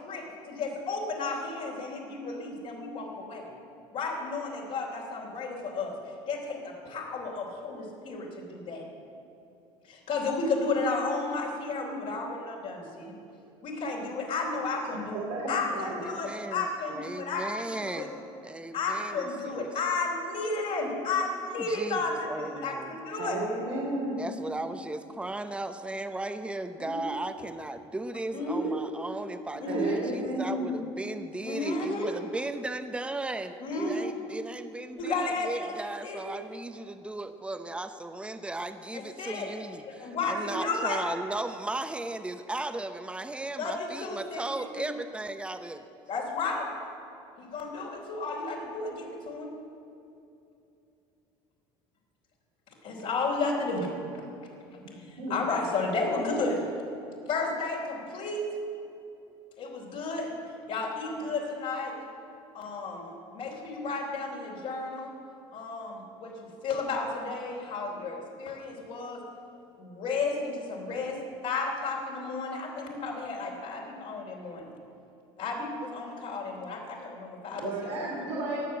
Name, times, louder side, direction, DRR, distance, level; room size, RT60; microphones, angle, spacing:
voice 1, 0.0-3.4 3.9-5.9 6.3-8.8 9.8-13.1 13.6-18.1 18.7-23.4 26.8-27.1 28.3-28.7 29.6-30.0 31.4-32.1 33.6-34.1 35.0-35.7 36.0-36.2 38.9-39.5 39.9-41.0 43.6-44.5 44.7-44.8 46.1-46.7 47.4-49.5 52.8-54.3 55.0-56.7 57.3-58.4 59.6-60.3 60.7-61.9 62.5-65.1 65.5-69.2 69.8-71.2 71.4-74.7 75.4-77.9, left 3 dB, 65° left, -3 dB, 3.3 m, -33 dB
voice 2, 15.1-15.5 23.2-24.1 29.5-30.6 54.8-54.9 55.2-55.4 77.6-78.6, right 2 dB, 90° right, -7 dB, 3.5 m, -33 dB
voice 3, 16.0-18.1 18.4-19.7 21.6-23.0 24.2-45.8, right 2 dB, 10° right, 8 dB, 0.8 m, -36 dB
18.0 x 6.8 x 7.6 m, 2.7 s
hypercardioid pair, 80°, 14 cm